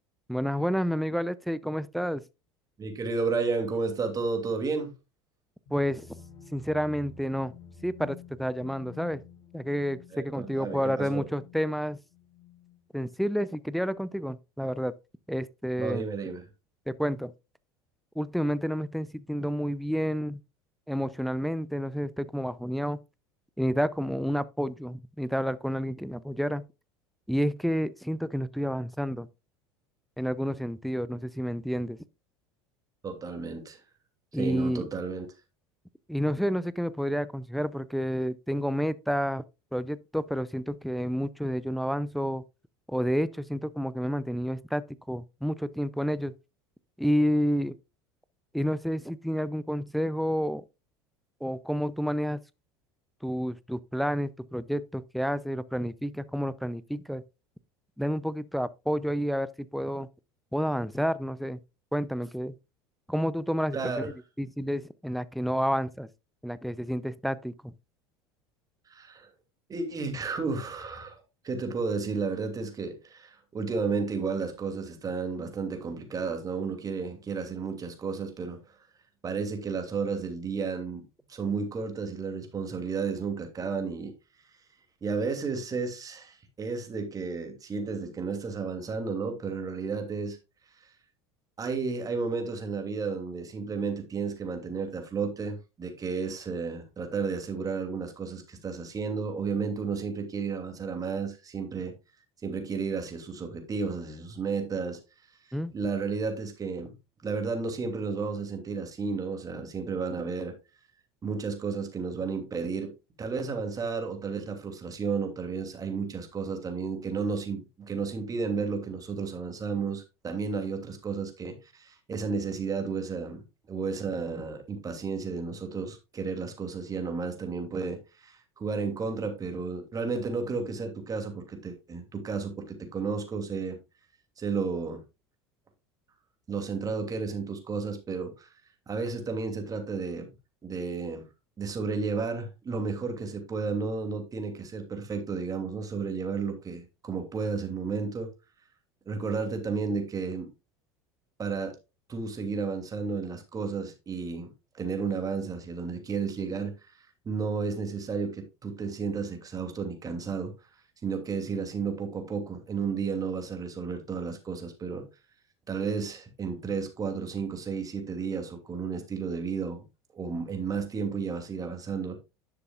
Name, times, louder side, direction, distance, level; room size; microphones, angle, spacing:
voice 1, 0.3-2.2 5.7-6.1 6.5-7.5 7.8-9.2 9.5-12.0 12.9-14.9 15.3-16.0 16.9-17.3 18.2-20.4 20.9-23.0 23.6-26.6 27.3-29.3 30.2-32.0 34.3-34.9 36.1-39.4 39.7-42.4 42.9-46.3 47.0-47.7 48.5-50.6 51.4-52.4 53.2-57.2 58.0-60.1 60.5-61.6 61.9-62.5 63.1-64.0 64.4-66.1 66.4-67.7 105.5-105.7, equal, ahead, 0.6 m, -30 dB
voice 2, 2.8-4.9 10.1-11.3 15.8-16.4 33.0-33.8 34.3-35.3 63.7-64.1 68.9-69.3 69.7-78.6 79.2-81.0 81.3-84.1 85.0-90.4 91.6-102.0 102.4-105.0 105.7-106.9 107.2-110.5 111.2-112.9 113.2-133.8 134.4-135.0 136.5-138.5 138.9-140.3 140.6-141.3 141.6-148.3 149.1-150.5 151.4-151.7 152.1-156.7 157.2-160.5 161.0-165.0 165.7-169.8 170.1-172.2, right 5 dB, 30° right, 2.7 m, -32 dB
sound 1, 5.7-13.3, left 7 dB, 60° left, 4.8 m, -51 dB
11.0 x 6.7 x 2.4 m
hypercardioid pair, 95°, 13 cm